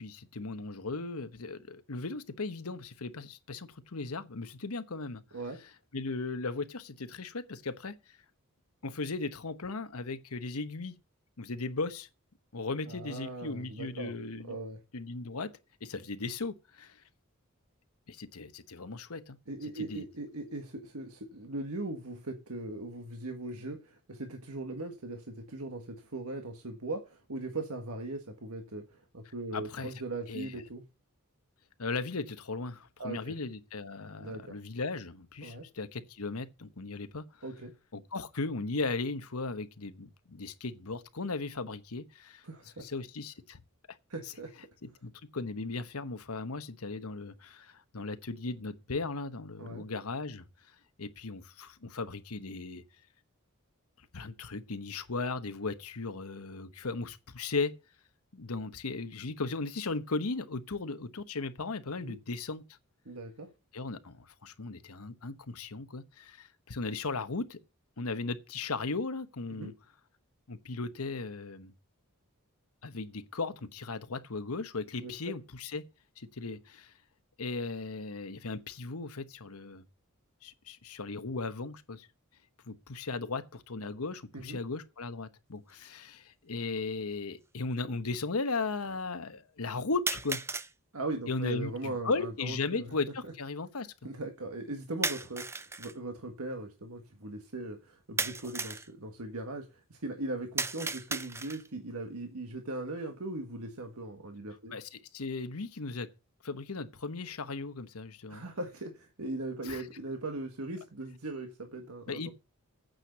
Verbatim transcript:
Puis c'était moins dangereux, heu, le vélo, c'était pas évident parce qu'il fallait pas passer entre tous les arbres, mais c'était bien quand même. Ouais. Mais le la voiture, c'était très chouette parce qu'après, on faisait des tremplins avec les aiguilles. On faisait des bosses. On remettait des aiguilles au Ah, milieu d'accord. de Ouais, ouais. d'une ligne droite et ça faisait des sauts. Et c'était c'était vraiment chouette, hein. Et et C'était et des et et et et ce ce ce le lieu où vous faites, heu, où vous faisiez vos jeux, c'était toujours le même? C'est-à-dire c'était toujours dans cette forêt, dans ce bois? Ou des fois ça variait, ça pouvait être, heu, un peu, heu, Après proche de la ville et et tout? heu, la ville était trop loin. Ah première OK. ville, elle était à le D'accord. village, en plus, Ouais. c'était à quatre kilomètres, donc on n'y allait pas. OK. Encore qu'on y est allé une fois avec des des skateboards qu'on avait fabriqués, parce que ça aussi c'était c'est c'était un truc qu'on aimait bien faire, mon frère et moi, c'était aller dans le dans l'atelier de notre père là, dans le au Ouais. garage et puis on f on fabriquait des plein de trucs, des nichoirs, des voitures, heu, qu'il fa on se poussait dans parce que je dis comme si on était sur une colline autour de autour de chez mes parents, il y a pas mal de descentes. D'accord. Et on a on franchement, on était in inconscients, quoi. Parce qu'on allait sur la route, on avait notre petit chariot là Mmh qu'on mh. on pilotait, hem, avec des cordes, on tirait à droite ou à gauche ou avec les Bien pieds, on sûr. poussait. C'était les et heu, il y avait un pivot, au fait, sur le su su sur les roues avant, je sais pas si pour pousser à droite pour tourner à gauche, on Mmh poussait à mh. gauche pour aller à droite. Bon et et on a on descendait la la route, quoi Ah oui, et donc on ouais, a il y avait eu du vraiment un bol un et grand jamais de voiture qui arrive en face, quoi. d'accord et et justement votre vo votre père, justement, qui vous laissait, heu, bricoler dans ce dans ce garage, est-ce qu'il a il avait conscience de ce que vous faisiez? Est-ce qu'il a il il jetait un œil un peu ou il vous laissait un peu en en liberté? Bah, c'est c'est lui qui nous a fabriqué notre premier chariot comme ça, justement. Ah OK et il avait pas il avait il avait pas le ce risque de se dire, heu, que ça peut être un Bah, un il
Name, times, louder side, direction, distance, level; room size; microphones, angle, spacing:
voice 1, 0.0-5.2 5.9-8.0 8.8-10.9 11.4-12.1 12.5-14.6 14.9-15.5 15.8-17.0 18.1-19.4 19.8-20.0 29.5-29.9 30.3-30.6 31.8-37.2 37.9-42.4 42.8-43.6 43.9-44.0 45.0-50.5 51.0-52.8 54.1-57.7 58.3-62.6 63.7-67.6 68.0-69.7 70.5-71.7 72.8-75.8 76.2-76.9 77.4-79.8 80.4-82.1 82.7-90.4 91.3-93.9 104.7-106.1 106.4-108.4 109.6-109.8 112.1-112.3, left 3 dB, 90° left, 1.1 m, -37 dB
voice 2, 12.9-14.1 14.5-14.8 19.5-30.8 33.0-33.3 34.2-34.6 35.4-35.7 37.4-37.7 42.4-42.8 44.1-44.6 49.6-49.9 62.0-62.2 63.0-63.5 69.5-69.7 75.0-75.1 84.3-84.6 90.9-92.9 94.0-104.7 108.3-112.3, right 2 dB, 85° right, 1.7 m, -39 dB
sound 1, 85.7-85.8 86.8-86.9 90.1-90.7 95.0-96.0 98.2-98.9 100.6-101.7, right 4 dB, 10° right, 0.5 m, -35 dB
9.1 x 6.5 x 6.7 m
head